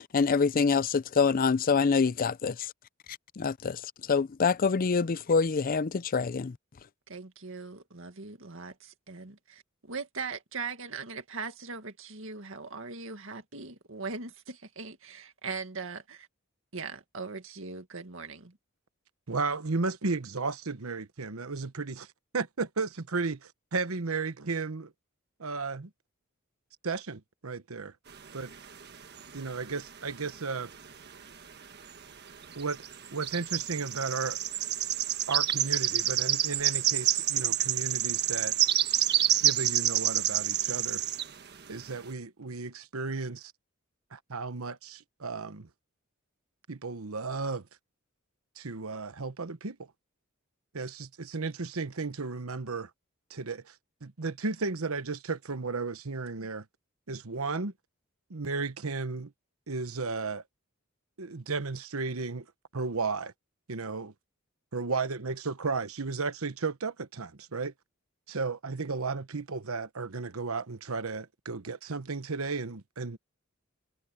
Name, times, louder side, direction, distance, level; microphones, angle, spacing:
voice 1, 0.0-2.7 3.4-3.8 4.1-6.5, left 5 dB, 45° left, 0.5 m, -25 dB
voice 2, 7.1-16.3 16.7-18.5 56.4-56.5, right 4 dB, 65° right, 2.1 m, -40 dB
voice 3, 19.3-22.1 22.3-24.9 25.4-25.9 26.8-27.9 28.3-28.5 29.3-30.7 32.5-32.8 33.1-34.4 35.3-38.5 39.4-41.0 41.7-43.5 44.1-45.7 46.7-47.6 48.6-49.9 50.7-52.9 53.3-53.7 54.0-56.6 57.1-57.7 58.3-59.3 59.7-60.4 61.2-62.5 62.7-63.3 63.7-64.1 64.7-67.7 68.3-73.2, right 4 dB, 90° right, 1.1 m, -34 dB
sound 1, 28.1-29.8 30.1-31.3 31.6-31.8 32.4-41.3, right 11 dB, 50° right, 1.5 m, -28 dB
head